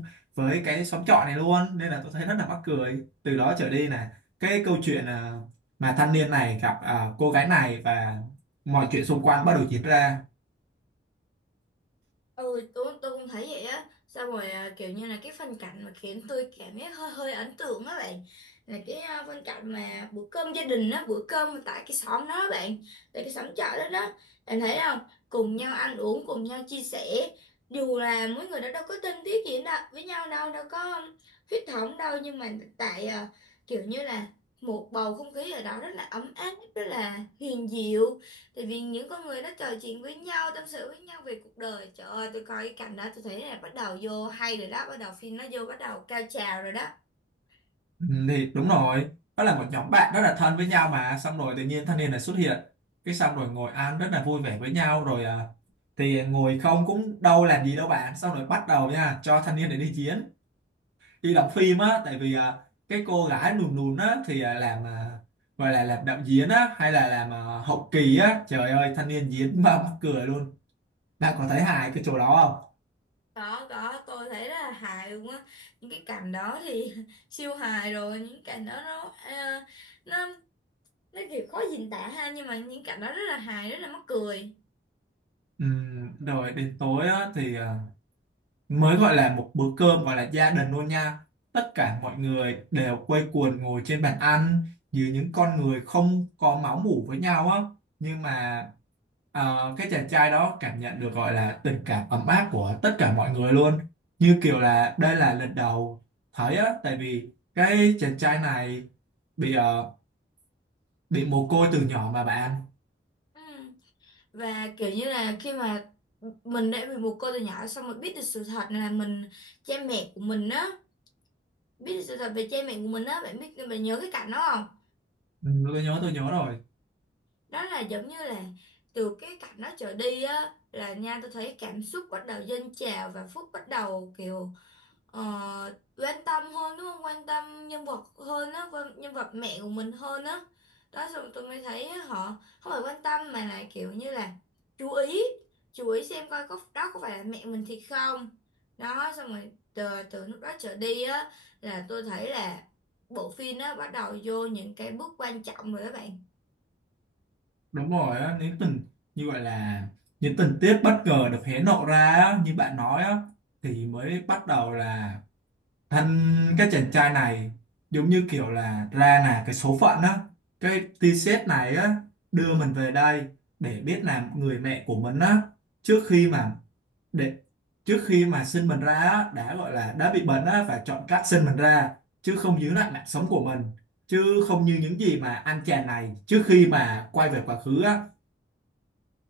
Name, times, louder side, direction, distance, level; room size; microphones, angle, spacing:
voice 1, 0.0-4.1 4.4-5.4 5.8-8.4 8.7-10.2 48.0-52.7 53.1-55.5 56.0-60.3 61.2-62.6 62.9-65.2 65.6-70.5 71.2-72.7 85.6-87.9 88.7-91.2 91.5-97.7 98.0-98.7 99.3-103.9 104.2-106.0 106.3-108.9 109.4-109.9 111.1-112.7 125.4-126.6 157.7-158.8 159.2-159.9 160.2-163.3 163.6-165.2 165.9-167.5 167.9-170.3 170.6-172.1 172.3-173.3 173.6-175.5 175.8-176.6 177.1-177.4 177.9-182.0 182.2-183.7 184.1-188.3, right 3 dB, 65° right, 0.5 m, -24 dB
voice 2, 12.4-13.9 14.1-34.3 34.6-46.9 73.4-80.4 81.1-84.6 113.3-113.8 114.1-115.9 116.2-120.8 121.8-124.8 127.5-134.8 135.1-140.4 140.9-144.4 144.8-145.4 145.7-148.3 148.8-152.7 153.1-156.2, left 1 dB, 25° left, 0.6 m, -33 dB
2.3 x 2.1 x 3.2 m
head